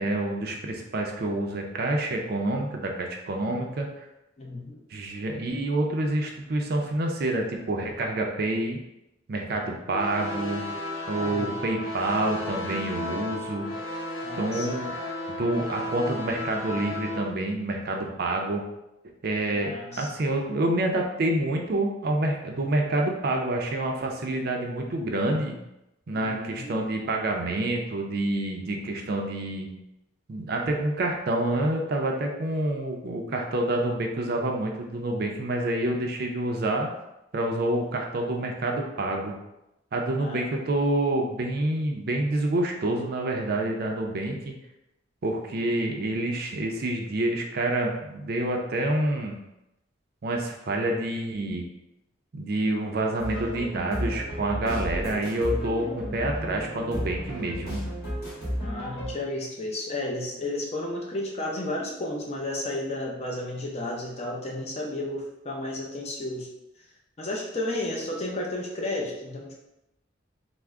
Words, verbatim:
É um dos principais que eu uso é Caixa Econômica, da Caixa Econômica, já- e outras instituição financeira, tipo Recarga Pay, Mercado Pago, o PayPal também eu uso. Então, do, a conta do Mercado Livre também, Mercado Pago. É, Nossa. assim, eu, eu me adaptei muito ao mer do Mercado Pago. Eu achei uma facilidade muito grande na Uhum. questão de pagamento, de, de questão de. Até com cartão, né? Eu tava até com o, o cartão da Nubank, eu usava muito do Nubank, mas aí eu deixei de usar para usar o cartão do Mercado Pago. A do Nubank eu tô bem, bem desgostoso, na verdade, da Nubank, porque eles, esses dias, cara, deu até um, umas falhas de, de um vazamento de dados com a galera, aí eu tô com o pé atrás com a Nubank mesmo. Ah, não tinha visto isso. É, eles, eles foram muito criticados em vários pontos, mas essa aí da vazamento de dados e tal, até nem sabia, vou ficar mais atencioso. Mas acho que também, eu só tenho cartão de crédito, então, tipo,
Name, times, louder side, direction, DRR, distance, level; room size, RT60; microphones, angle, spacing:
voice 1, 0.0-4.0 4.9-8.8 9.3-10.6 11.1-13.7 14.4-14.9 15.3-18.6 19.2-25.6 26.1-29.7 30.3-36.9 37.3-39.3 39.9-44.6 45.2-49.4 50.2-51.7 52.3-57.8, right 1 dB, 55° right, 2 dB, 0.5 m, -27 dB
voice 2, 4.4-4.8 11.2-11.6 14.2-14.7 19.5-20.1 26.1-26.8 40.2-40.5 58.6-66.5 67.2-69.6, left 1 dB, 35° left, -1 dB, 0.5 m, -33 dB
sound 1, 9.9-17.2, left 1 dB, 90° left, 0.9 m, -34 dB
sound 2, 53.2-59.1, equal, 55° left, 1.5 m, -33 dB
3.4 x 2.1 x 3.5 m, 0.89 s
head